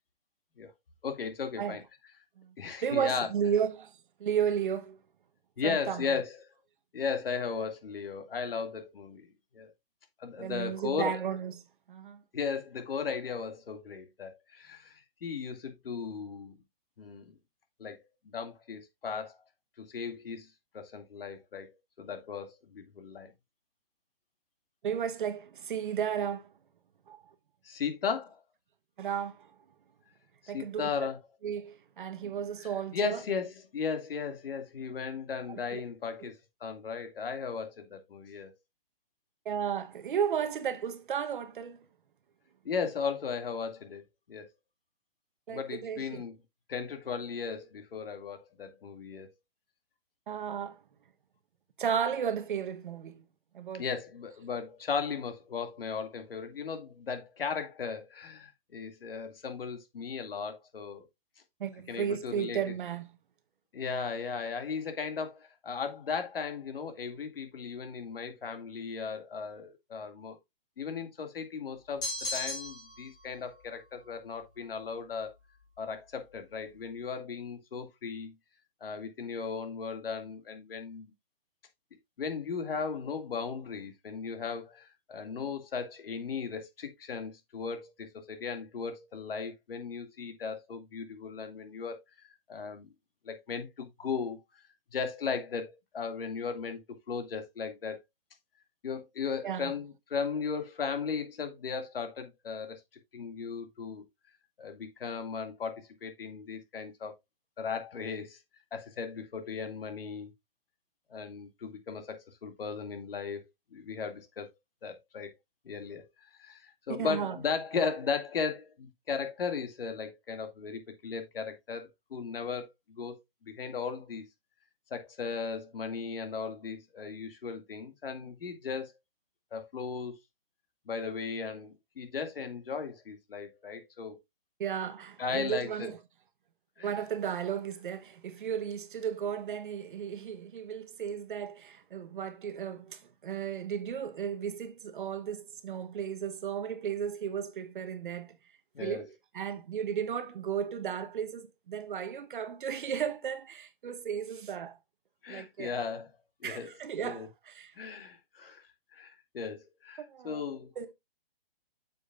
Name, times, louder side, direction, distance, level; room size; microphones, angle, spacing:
voice 1, 1.0-1.8 2.6-3.3 5.6-6.4 6.9-9.3 9.5-9.7 10.2-11.2 12.3-16.6 17.0-17.4 17.8-18.0 18.2-19.4 19.8-20.5 20.7-23.3 27.6-28.4 30.4-31.2 32.6-38.5 42.6-44.0 44.3-44.5 45.5-46.3 46.7-49.3 53.7-61.1 61.9-62.6 63.7-70.4 70.8-75.3 75.8-78.3 78.8-81.1 82.2-92.0 92.5-92.9 93.2-94.4 94.9-96.8 97.1-98.0 98.8-102.8 103.1-104.0 104.6-107.2 107.6-108.4 108.7-110.3 111.1-113.4 113.7-114.5 114.8-115.3 115.6-116.1 116.4-124.2 124.9-128.9 129.5-130.2 130.9-134.2 135.2-135.9 136.8-137.0 148.7-149.0 155.2-156.1 156.4-156.7 157.0-157.3 157.7-158.6 158.9-160.7, left 5 dB, 70° left, 2.3 m, -36 dB
voice 2, 2.8-5.0 5.6-6.1 10.4-11.6 11.9-12.2 24.8-26.5 27.1-27.2 29.0-29.5 30.5-30.9 31.4-33.2 35.5-35.8 36.2-36.3 39.4-41.8 45.5-46.2 50.3-50.8 51.8-53.2 53.5-53.9 61.6-63.1 99.4-99.7 116.9-117.4 134.6-136.0 136.8-148.4 148.8-154.8 155.3-155.7 156.4-157.7 160.0-160.4 160.8-160.9, right 8 dB, 55° right, 1.0 m, -34 dB
sound 1, 72.0-73.0, left 2 dB, 15° left, 2.2 m, -35 dB
9.3 x 7.0 x 2.4 m
hypercardioid pair, 155°, 30 cm